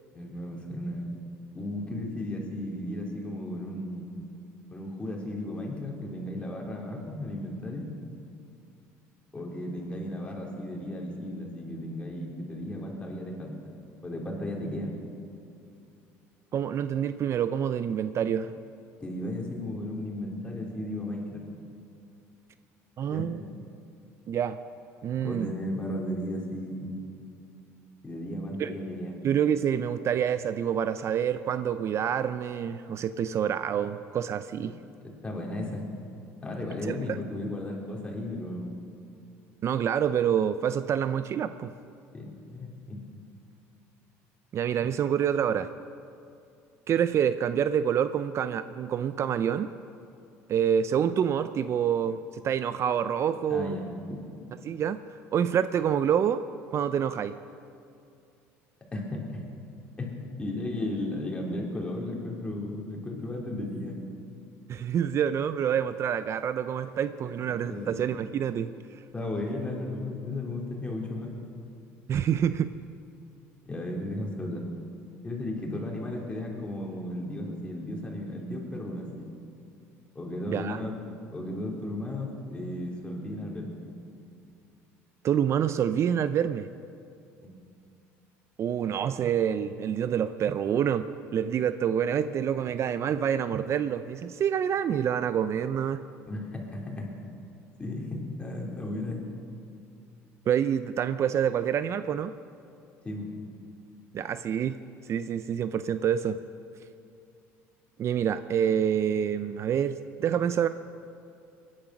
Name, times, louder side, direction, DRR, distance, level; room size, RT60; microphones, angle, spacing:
voice 1, 0.1-1.1 1.5-4.1 4.7-7.9 9.3-13.5 14.0-14.9 19.0-21.4 23.1-23.3 25.2-27.0 28.0-29.1 35.2-35.8 36.4-38.7 42.1-43.0 53.5-53.8 54.1-54.3 58.9-59.4 60.0-60.1 60.4-64.0 67.7-67.9 69.1-71.3 73.7-74.6 75.2-79.3 80.2-81.0 81.3-83.7 96.3-97.1 97.8-99.2 103.0-103.3, left 1 dB, 15° left, -1 dB, 3.7 m, -35 dB
voice 2, 16.5-18.5 23.0-23.4 24.3-24.6 25.0-25.5 28.6-28.8 29.2-34.8 36.8-37.2 39.6-41.7 44.5-45.7 46.9-49.7 50.5-53.8 54.6-55.0 55.3-56.4 56.7-57.4 64.7-68.7 72.1-72.7 80.5-80.8 85.2-86.7 88.6-96.0 100.5-102.3 104.1-104.8 105.1-106.4 108.0-110.7, right 8 dB, 45° right, 12 dB, 0.5 m, -27 dB
20.5 x 10.5 x 6.0 m, 2.5 s
supercardioid pair, 95°, 6 cm